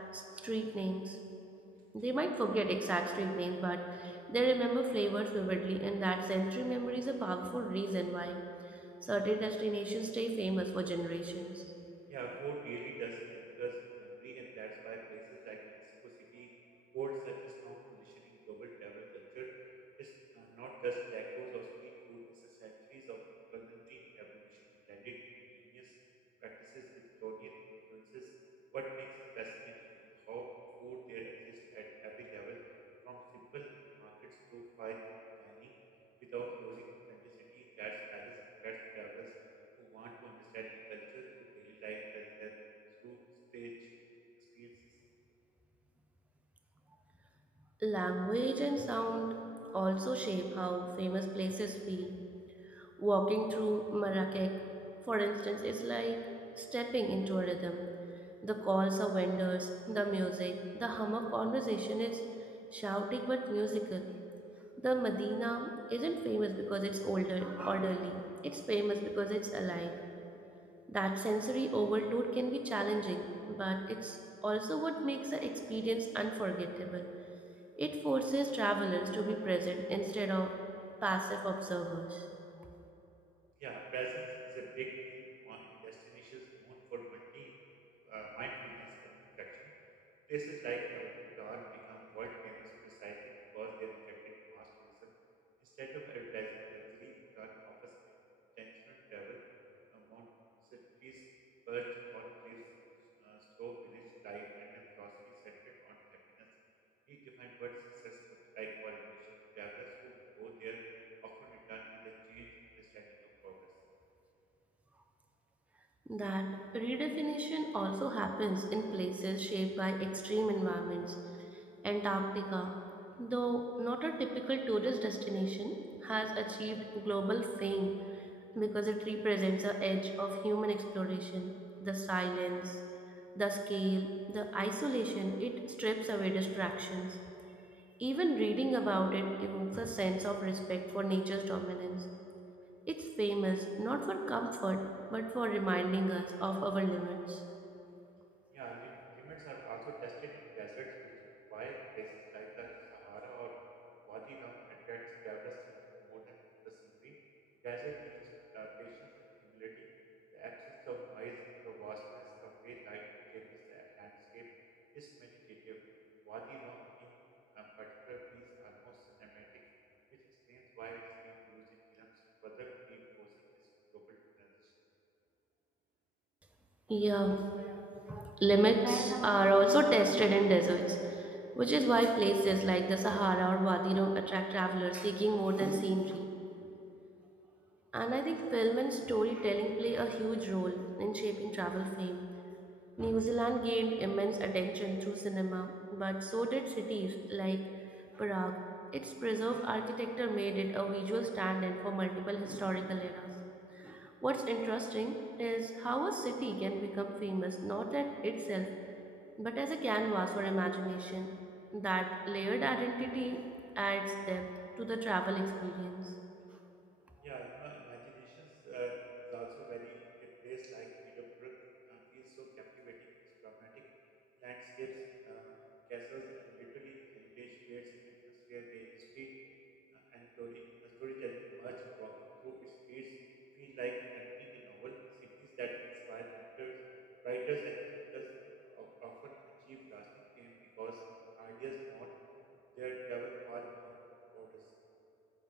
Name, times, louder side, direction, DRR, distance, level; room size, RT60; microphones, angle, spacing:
voice 1, 0.1-1.2 1.9-8.4 8.7-11.7 47.8-49.4 49.7-52.1 52.7-54.5 55.1-56.2 56.6-57.9 58.4-62.2 62.7-64.1 64.8-69.9 70.9-77.1 77.8-80.6 81.0-82.3 116.1-121.2 121.5-122.7 123.2-128.3 128.5-131.5 131.8-132.8 133.4-137.2 138.0-142.1 142.9-144.8 145.1-147.4 176.9-186.3 187.9-192.2 193.0-197.6 198.1-198.5 198.9-203.4 203.7-208.7 209.4-211.3 211.7-213.4 213.8-214.5 214.8-216.2, right 2 dB, 10° right, 4 dB, 0.5 m, -34 dB
voice 2, 12.1-16.5 16.9-19.5 20.0-23.2 23.5-25.2 25.5-25.9 26.4-27.5 27.9-28.3 28.7-29.9 30.3-32.6 33.0-33.2 33.5-33.7 34.0-35.1 35.4-35.7 36.3-39.3 39.8-41.3 41.5-42.5 43.0-43.2 43.5-43.9 44.5-45.0 83.6-87.5 88.1-89.7 90.3-95.1 95.6-97.9 98.6-99.4 99.9-100.3 100.7-101.2 101.7-102.6 103.2-106.0 106.4-106.5 107.1-108.2 108.5-109.3 109.6-110.8 111.2-112.5 112.8-113.1 113.4-113.7 148.5-151.1 151.5-153.6 154.1-155.6 156.1-156.4 156.6-157.1 157.6-158.2 158.5-159.1 159.4-159.9 160.3-164.5 164.9-165.8 166.3-167.1 167.5-169.5 170.1-172.1 172.4-173.3 173.9-174.7 217.2-221.6 221.9-223.1 223.4-223.8 224.4-225.6 225.9-228.1 228.5-229.4 229.9-233.1 233.6-236.8 237.2-237.8 238.1-238.3 238.7-239.4 239.7-241.0 241.4-242.2 242.8-244.0 244.3-244.7, right 4 dB, 55° right, 2 dB, 0.5 m, -47 dB
9.5 x 3.4 x 5.9 m, 3.0 s
cardioid pair, 110°, 17 cm